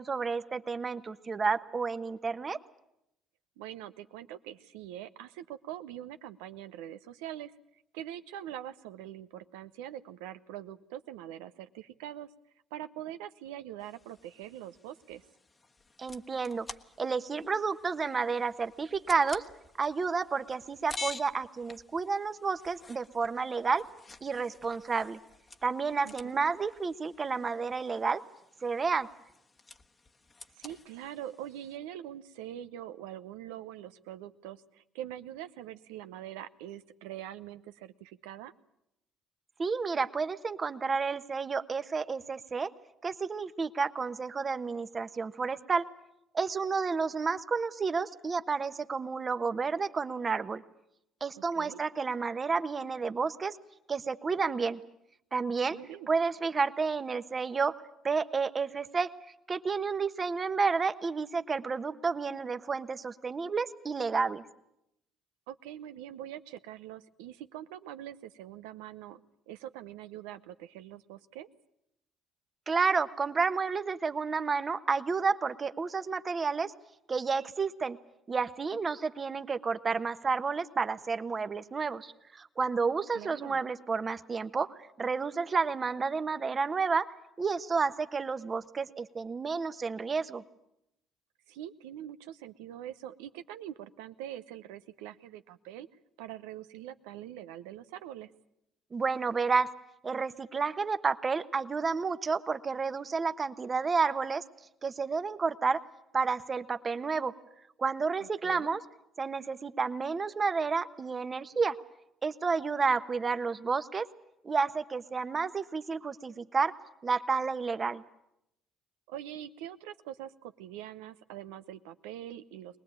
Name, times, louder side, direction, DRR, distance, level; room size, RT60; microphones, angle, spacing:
voice 1, 0.0-2.6 16.0-16.7 17.0-19.4 19.8-23.8 24.2-25.2 25.6-28.2 28.6-29.1 39.6-42.7 43.0-45.9 46.3-50.6 51.2-53.6 53.9-54.8 55.3-55.8 56.1-59.1 59.5-64.4 72.7-76.7 77.1-78.0 78.3-87.1 87.4-90.4 98.9-99.7 100.0-104.4 104.8-105.8 106.1-107.3 107.8-108.8 109.2-111.8 112.2-114.1 114.4-116.7 117.0-118.0, right 5 dB, 35° right, 11 dB, 1.2 m, -31 dB
voice 2, 3.6-7.5 7.9-12.3 12.7-15.2 26.0-26.4 30.6-38.5 51.5-51.8 55.7-56.1 65.5-69.2 69.5-71.5 83.1-83.6 91.5-95.9 96.2-98.3 108.2-108.7 119.1-122.8, right 12 dB, 85° right, 10 dB, 0.9 m, -43 dB
sound 1, 13.8-31.8, left 3 dB, 30° left, 1.3 m, -50 dB
23.0 x 20.0 x 8.9 m, 0.82 s
hypercardioid pair, 60°, 0 cm